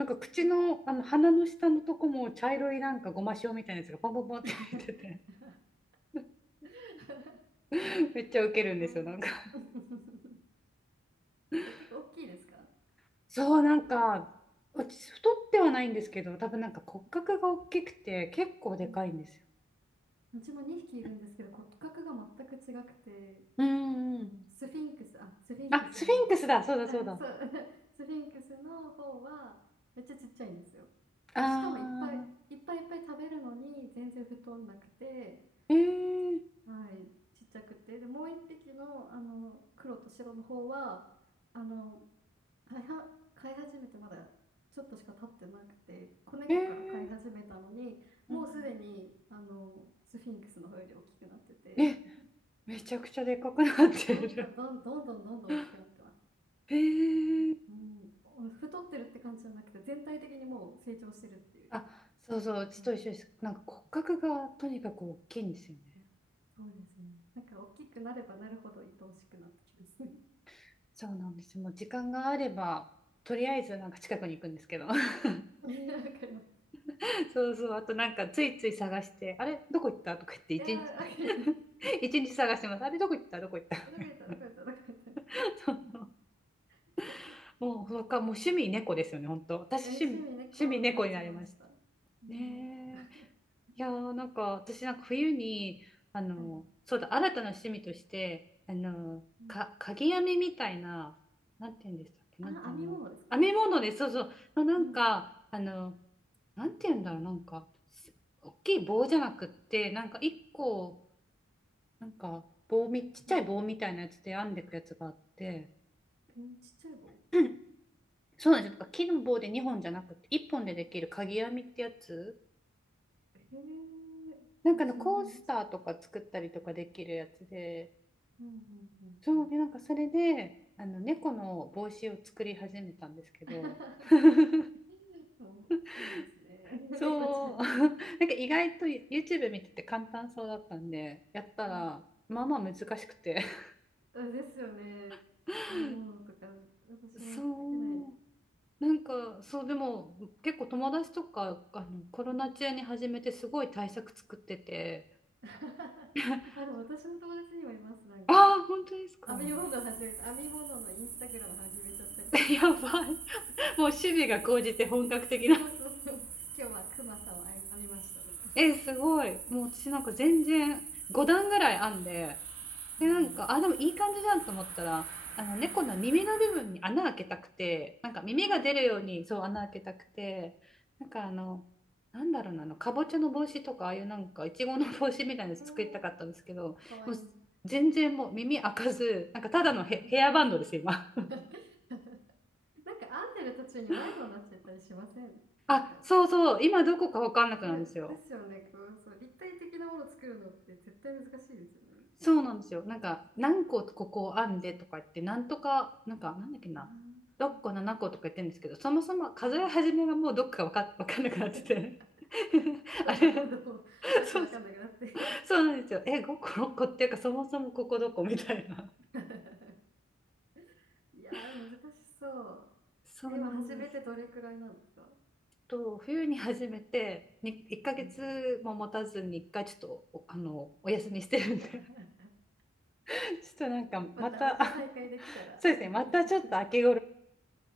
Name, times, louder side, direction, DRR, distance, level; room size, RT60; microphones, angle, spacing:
voice 1, 0.0-4.6 5.0-5.1 6.1-6.2 7.7-9.5 11.5-11.8 13.3-14.3 14.7-19.3 23.6-24.3 25.7-27.2 31.3-32.3 35.7-36.4 46.5-47.1 48.3-48.4 51.8-52.0 52.7-54.5 55.5-55.7 56.7-57.6 61.7-61.9 62.3-65.8 71.0-72.8 73.3-75.5 76.9-80.8 81.3-81.4 81.8-84.4 85.3-86.1 87.0-90.2 90.6-91.5 92.3-93.1 93.8-95.8 96.1-96.6 96.9-98.4 98.7-99.2 99.5-101.1 101.6-102.0 102.4-103.0 103.3-105.2 105.5-106.0 106.6-107.6 108.4-110.9 112.0-112.4 112.7-115.7 117.3-117.6 118.4-120.1 120.3-122.4 124.6-127.9 129.2-130.5 130.8-133.2 133.5-133.7 134.1-134.7 135.7-136.3 137.0-142.0 142.3-143.7 145.5-146.0 147.3-148.1 148.8-155.0 156.2-156.6 158.3-159.5 162.3-165.6 168.6-170.8 171.1-172.4 173.0-175.1 175.4-180.5 181.0-181.6 182.1-187.2 187.6-191.2 193.9-194.1 195.7-198.1 202.2-206.9 207.4-211.9 212.3-213.5 214.0-214.5 215.1-218.9 221.3-221.6 223.2-223.8 225.7-231.7 233.1-234.8 235.3-237.0, equal, ahead, 12 dB, 0.5 m, -31 dB
voice 2, 4.4-5.6 6.6-7.4 8.8-9.2 9.5-10.4 11.9-12.7 18.8-19.2 20.3-23.4 24.2-26.3 26.9-29.6 30.0-30.9 31.4-32.2 32.5-35.4 36.7-37.1 37.5-41.0 41.5-42.0 42.7-43.0 43.4-44.3 44.7-49.8 50.1-51.9 54.1-56.1 57.4-61.7 62.8-62.9 65.9-66.1 66.6-67.2 67.5-69.5 69.8-70.1 75.6-76.4 80.6-81.5 83.9-85.2 86.7-86.8 89.8-91.8 92.2-93.3 96.4-96.6 99.4-99.6 102.4-103.4 104.7-105.0 113.3-113.4 116.3-117.2 123.3-124.5 124.7-125.4 128.4-129.4 133.5-134.1 134.9-137.8 141.7-141.9 144.1-145.2 145.6-147.4 147.7-148.0 152.2-152.4 155.4-158.3 159.3-162.6 165.5-166.3 166.5-168.1 168.4-168.5 169.9-170.3 173.0-173.4 175.6-175.8 178.4-179.1 185.6-186.0 186.9-187.3 189.6-189.7 190.0-190.1 191.2-192.2 192.9-195.4 197.6-197.8 198.1-200.8 201.0-202.1 206.8-207.6 209.4-209.7 211.5-211.6 213.0-215.4 219.1-219.7 220.6-220.7 221.1-221.9 222.2-222.6 223.3-225.2 228.0-228.1 231.3-231.4 231.7-232.3 234.0-235.7 236.4-236.6, right 2 dB, 50° right, 2 dB, 1.9 m, -44 dB
sound 1, 159.3-176.6, right 7 dB, 75° right, 3.1 m, -43 dB
24.5 x 9.7 x 3.0 m, 0.79 s
head